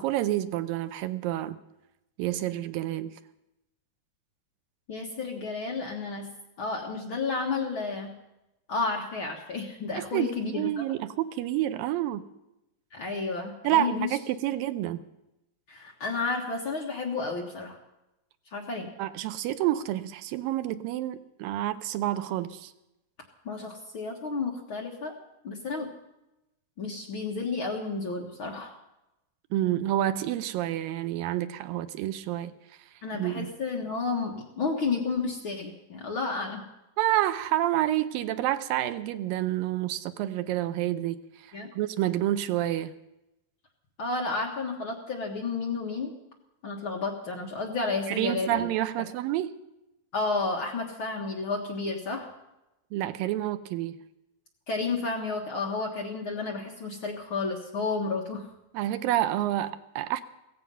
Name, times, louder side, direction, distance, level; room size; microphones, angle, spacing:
voice 1, 0.0-1.6 2.2-3.1 10.0-12.2 13.6-15.0 19.0-22.7 29.5-32.5 33.1-33.5 37.0-41.5 41.7-42.9 48.1-49.5 52.9-54.0 58.7-60.2, right 13 dB, 80° right, 2.4 m, -29 dB
voice 2, 4.9-6.3 6.6-8.1 8.7-10.9 12.9-14.2 15.7-17.8 18.5-18.9 23.4-25.1 25.4-25.9 26.8-28.8 33.0-36.6 41.5-41.7 44.0-46.1 46.6-48.7 50.1-52.3 54.7-58.5, left 4 dB, 50° left, 1.7 m, -31 dB
17.0 x 15.0 x 5.6 m
omnidirectional pair, 4.1 m